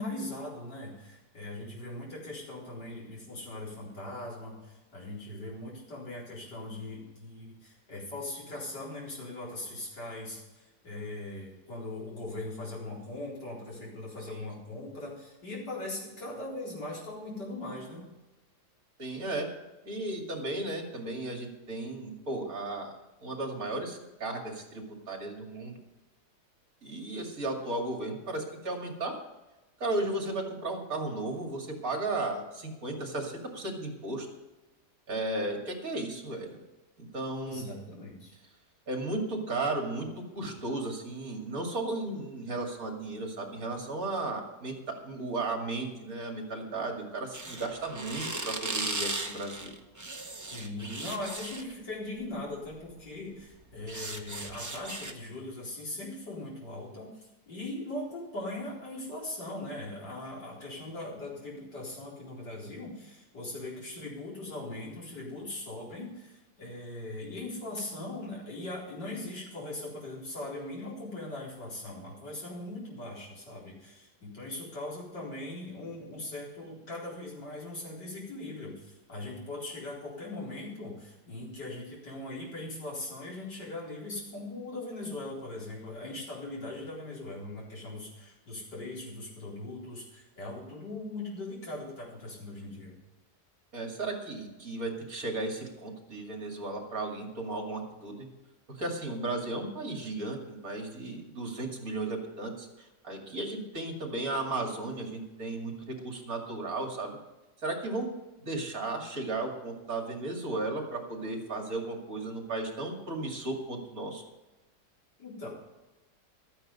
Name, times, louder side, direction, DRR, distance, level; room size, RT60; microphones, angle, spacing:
voice 1, 0.0-18.0 37.4-38.3 50.5-93.0 115.2-115.5, left 2 dB, 90° left, -5 dB, 4.8 m, -40 dB
voice 2, 19.0-19.5 19.8-22.9 23.2-25.8 26.8-29.1 29.8-34.3 35.1-36.6 37.0-37.7 38.9-49.7 93.7-98.3 98.7-107.2 107.6-108.1 108.4-114.2, right 2 dB, 55° right, 1 dB, 2.7 m, -35 dB
sound 1, 47.3-51.7 52.7-52.9 53.2-55.1, right 2 dB, 20° right, 0.5 m, -37 dB
13.5 x 9.1 x 5.4 m, 1.1 s
omnidirectional pair, 1.8 m